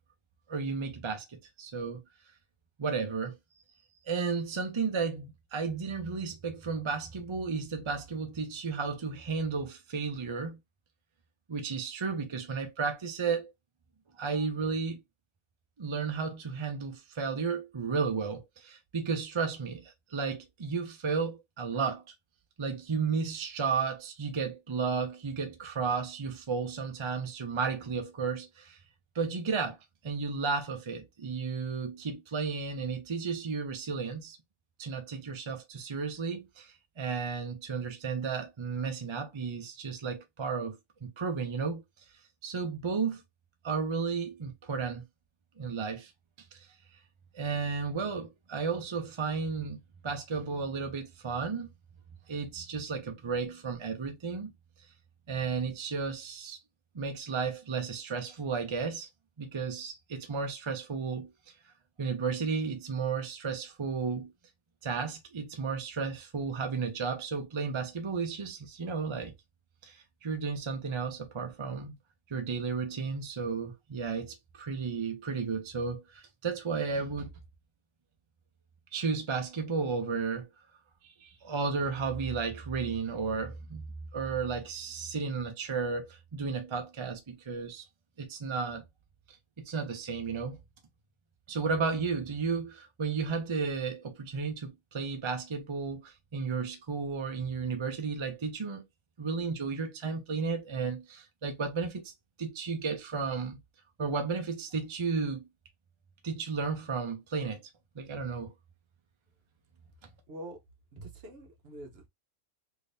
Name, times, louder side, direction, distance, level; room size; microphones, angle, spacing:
voice 1, 0.5-1.2 1.6-2.0 2.8-3.4 4.1-10.6 11.5-13.5 14.2-15.0 15.8-22.0 22.6-28.8 29.1-29.8 30.0-34.4 34.8-41.8 42.4-43.2 43.6-45.0 45.6-46.1 46.5-46.7 47.3-51.7 52.3-54.5 55.3-56.6 56.9-59.1 59.4-61.3 62.0-64.3 64.8-69.3 69.8-71.9 72.3-77.3 78.9-80.5 81.0-83.8 84.1-87.8 88.2-88.8 89.6-90.6 91.5-98.8 99.2-102.1 102.4-103.6 104.0-105.5 106.2-107.6 108.0-108.5, right 5 dB, 40° right, 0.4 m, -33 dB
voice 2, 110.3-110.6 110.9-112.1, right 1 dB, 55° right, 1.0 m, -45 dB
3.5 x 2.8 x 2.6 m
omnidirectional pair, 1.3 m